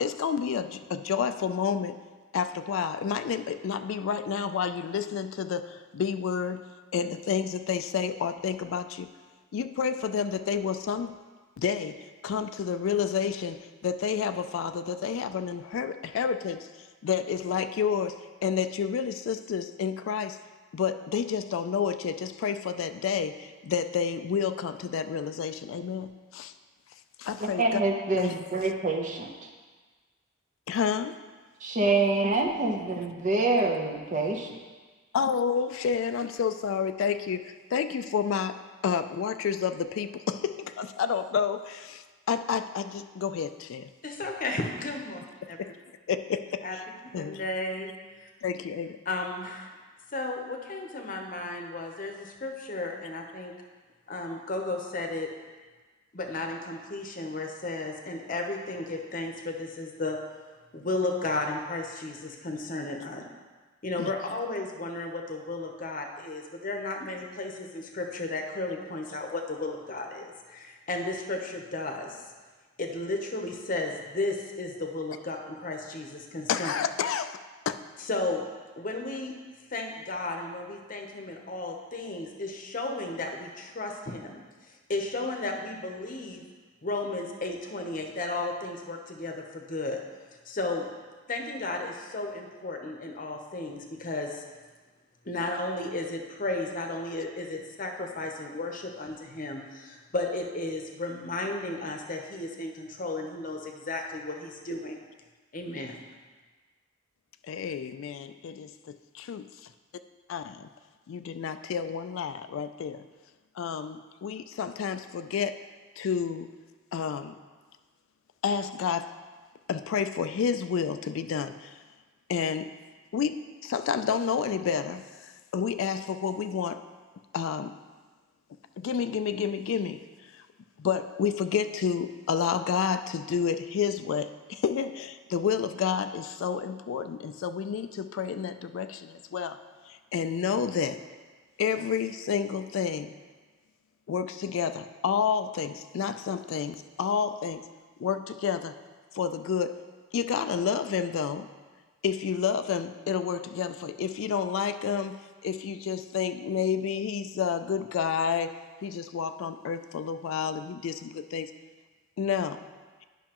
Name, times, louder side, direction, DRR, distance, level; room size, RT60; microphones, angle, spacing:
voice 1, 0.0-2.0 2.3-6.6 6.9-9.1 9.5-11.1 11.6-16.7 17.0-20.4 20.7-26.5 27.2-27.8 28.2-28.3 30.7-31.2 35.1-43.9 45.6-45.7 46.1-46.8 47.1-47.4 48.4-49.0 64.0-64.1 76.5-77.4 77.7-77.8 107.5-109.4 110.3-110.7 111.1-113.1 113.6-115.6 116.0-116.5 116.9-117.3 118.4-119.1 119.7-121.7 122.3-122.7 123.1-126.8 127.3-127.7 128.8-130.0 130.8-139.6 139.9-141.0 141.6-143.1 144.1-147.6 148.0-148.7 149.1-149.8 150.1-151.5 152.0-158.5 158.8-161.5 162.2-162.6, left 7 dB, 75° left, 11 dB, 0.3 m, -30 dB
voice 2, 27.4-29.3 31.6-34.6, right 3 dB, 40° right, 2 dB, 0.7 m, -26 dB
voice 3, 44.0-45.2 45.5-45.6 46.6-46.8 47.2-47.9 48.2-48.3 49.1-49.7 50.1-53.5 54.1-55.3 56.1-60.2 60.7-63.2 63.8-72.2 72.8-76.7 78.0-78.4 78.8-79.3 79.7-84.4 84.9-86.4 86.8-90.0 90.5-90.9 91.3-94.4 95.2-105.1 105.5-106.0, left 2 dB, 40° left, 3 dB, 0.8 m, -34 dB
10.5 x 5.6 x 2.9 m, 1.4 s
head